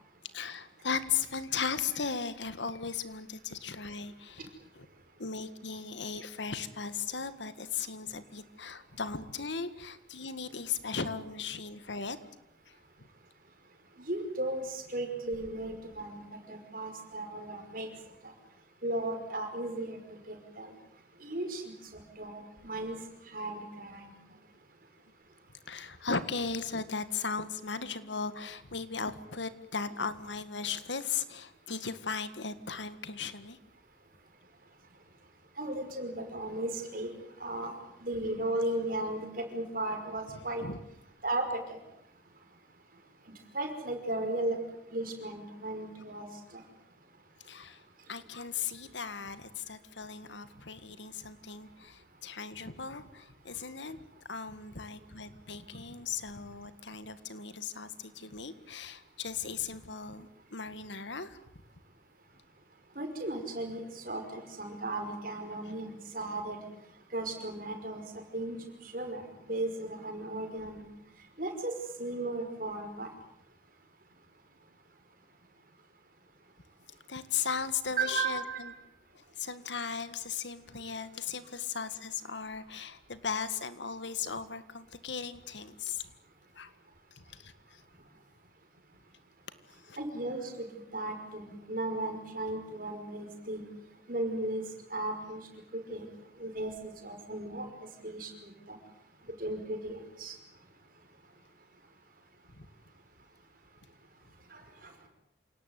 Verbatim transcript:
That's fantastic. I've always wanted to try making a fresh pasta, but it seems a bit daunting. Do you need a special machine for it? You don't strictly need to manufacture pasta or makes it a lot uh, easier to get the Asian soto mice hand grind. Okay, so that sounds manageable. Maybe I'll put that on my wish list. Did you find it time consuming? A little, but honestly, uh, the rolling and the cutting part was quite therapeutic. It felt like a real accomplishment when it was done. I can see that. It's that feeling of creating something tangible, isn't it? Um, like with baking. So, what kind of tomato sauce did you make? Just a simple marinara? Pretty much I sorted some garlic and onions, added crushed tomatoes, a pinch of sugar, basil, and oregano. Let's just simmer for a while. That sounds delicious. And sometimes the simplest, the simplest sauces are the best. I'm always overcomplicating things. I used to do that too. Now I'm trying to embrace the minimalist approach to cooking. Less is often more, especially with the good ingredients.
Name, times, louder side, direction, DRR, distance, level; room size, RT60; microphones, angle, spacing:
voice 1, 0.3-4.5 4.8-4.9 5.2-12.2 12.7-13.1 25.7-33.6 40.3-40.8 47.4-47.8 48.1-54.0 54.3-61.4 77.1-78.7 79.1-86.1 86.5-86.7 87.2-87.8 89.7-90.0 102.5-102.7, left 6 dB, 80° left, 12 dB, 1.8 m, -37 dB
voice 2, 14.0-17.9 18.2-18.3 18.8-20.7 21.2-21.6 21.9-23.0 23.3-24.1 35.6-37.1 37.4-37.7 38.0-40.6 41.2-41.8 43.5-44.6 44.9-46.3 46.5-46.6 63.0-66.6 67.1-68.0 68.3-68.6 68.9-70.9 71.4-71.7 72.0-73.1 78.0-78.7 90.0-90.7 90.9-93.6 94.1-94.6 94.9-95.4 95.9-96.1 96.4-97.7 98.0-98.8 99.4-100.4 104.5-104.6, right 2 dB, 50° right, 5 dB, 5.4 m, -35 dB
27.5 x 18.5 x 9.4 m, 0.79 s
head